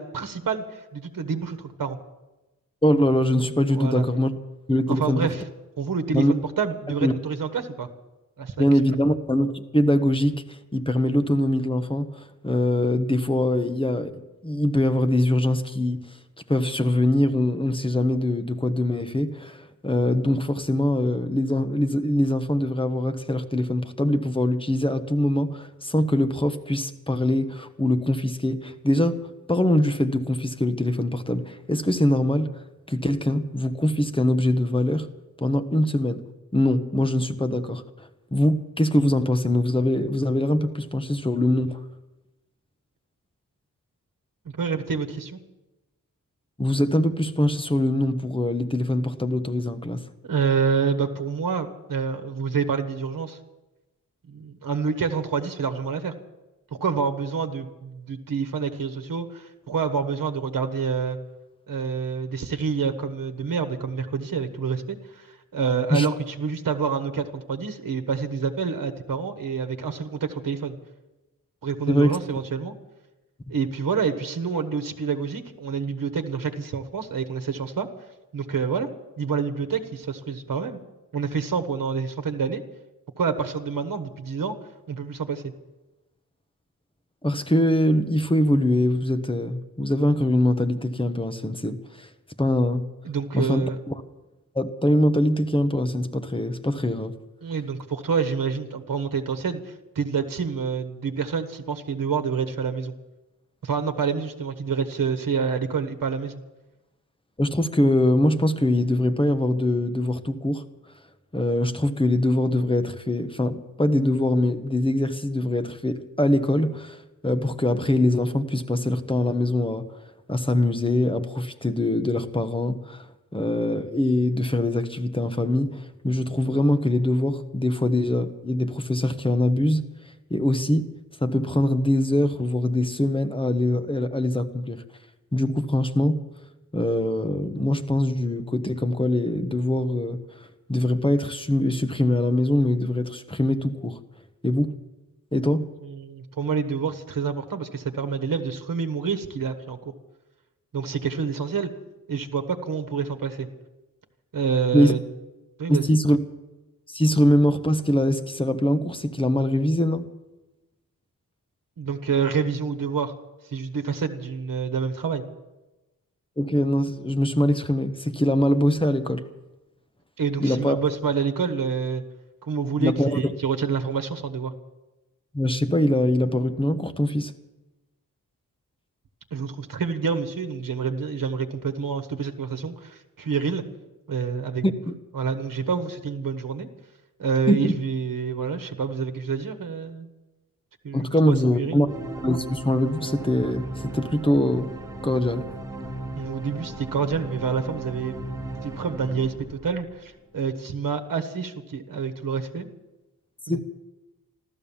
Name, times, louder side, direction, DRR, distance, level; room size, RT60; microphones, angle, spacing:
voice 1, 0.0-2.0 3.7-4.0 4.9-5.4 5.8-7.9 8.4-8.5 8.8-9.0 44.5-45.4 50.2-53.4 54.3-56.1 56.8-61.2 61.7-65.3 65.5-70.8 71.6-72.7 73.5-77.9 78.3-78.9 79.2-80.8 81.1-82.6 83.2-84.5 84.9-85.4 93.0-93.8 97.4-102.9 103.6-106.3 145.8-149.8 150.7-151.7 152.1-153.5 154.3-155.0 155.6-156.0 161.8-163.1 163.5-165.2 170.2-172.0 172.4-174.5 179.3-183.6 184.1-184.7 185.1-186.7 187.2-190.1 190.8-191.8 196.1-198.2 198.6-202.7 203.5-203.6, right 6 dB, 70° right, 9 dB, 1.3 m, -27 dB
voice 2, 2.8-4.3 4.7-5.3 6.1-6.3 7.0-7.1 8.6-16.0 16.5-29.2 29.5-32.6 32.9-35.1 35.4-36.2 36.5-41.8 46.6-50.0 65.9-66.1 71.9-72.2 87.2-92.1 92.4-92.8 93.3-93.9 94.5-97.1 107.4-110.6 111.3-119.9 120.3-123.0 123.3-129.9 130.3-130.9 131.2-134.8 135.3-136.2 136.7-140.2 140.7-144.0 144.4-144.7 145.3-145.7 154.7-154.9 155.7-156.2 156.9-160.1 166.4-169.2 170.4-170.8 172.8-173.2 175.3-177.3 184.6-184.7 187.5-187.8 190.9-191.9 192.2-194.8 195.0-195.4 203.5-203.6, left 1 dB, 15° left, 8 dB, 1.2 m, -23 dB
sound 1, 191.9-200.3, right 2 dB, 10° right, 2.7 m, -36 dB
14.5 x 13.0 x 7.2 m, 1.0 s
wide cardioid pair, 105°, 35 cm